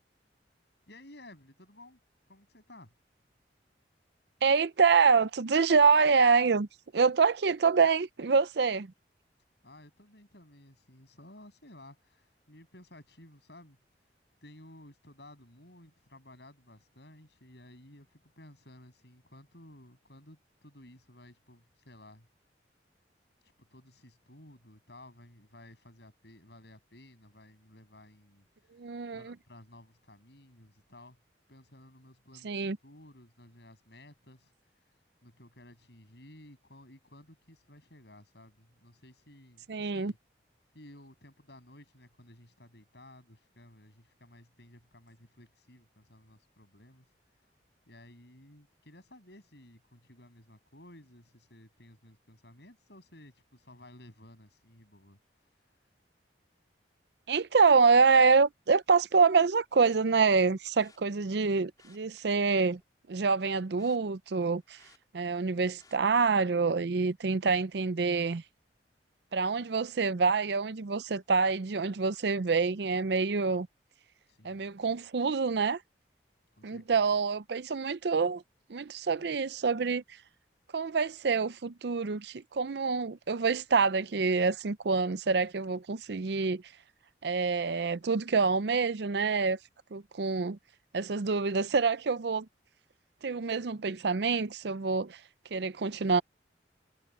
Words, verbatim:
E aí, Evelyn, tudo bom? Como que você tá? Eita, tudo jóia? Eu, eu tô aqui, tô bem. E você? Ah, eu tô bem também, assim, só, sei lá, meio pensativo, sabe? Tenho estudado muito, trabalhado bastante, e aí eu fico pensando, assim, quanto, quando tudo isso vai, tipo, sei lá, tipo, todo esse estudo e tal, vai, vai fazer a pe- valer a pena, vai me levar em, Hum, para novos caminhos e tal. Pensando nos meus planos sim. futuros, nas minhas metas, no que eu quero atingir e, quan- e quando que isso vai chegar, sabe? Não sei se, Sim. se o tempo da noite, né, quando a gente tá deitado, fica, a gente fica mais, tende a ficar mais reflexivo, pensando nos nossos problemas. E aí, queria saber se contigo é a mesma coisa, se você tem os mesmos pensamentos ou você, tipo, só vai levando assim e boa. Então, eu, eu, eu passo pela mesma coisa, né? Essa coisa de, de ser jovem adulto, é, universitário e tentar entender para onde você vai, aonde você tá e de onde você vem é meio, é Sim, meio confuso, né? com certeza. Então, eu penso muito, muito sobre isso, sobre como vai ser o futuro? Que, como eu vou estar daqui a cinco anos? Será que eu vou conseguir é, tudo que eu almejo, né? Eu fico com essas dúvidas. Será que eu vou ter o mesmo pensamento? Se eu vou querer continuar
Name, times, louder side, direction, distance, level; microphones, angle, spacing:
voice 1, 0.9-2.0 2.3-2.9 9.6-13.8 14.4-22.3 23.4-31.2 31.5-34.9 35.2-40.2 40.7-47.1 47.4-47.5 47.9-55.2 55.8-55.9 74.3-74.7 76.5-77.2, left 1 dB, 65° left, 7.9 m, -55 dB
voice 2, 4.4-6.7 6.9-8.9 28.8-29.3 32.4-32.8 39.7-40.1 57.3-62.8 63.1-64.8 65.1-68.4 69.3-73.7 74.4-75.8 76.6-78.4 78.7-80.0 80.7-86.6 87.2-89.6 89.9-90.6 90.9-92.5 93.2-95.2 95.5-96.2, right 5 dB, 65° right, 0.5 m, -26 dB
sound 1, 59.8-60.3 60.8-61.0 61.7-62.9 63.2-65.5 65.8-66.2 66.7-66.9 67.2-67.3, left 4 dB, 20° left, 3.9 m, -63 dB
head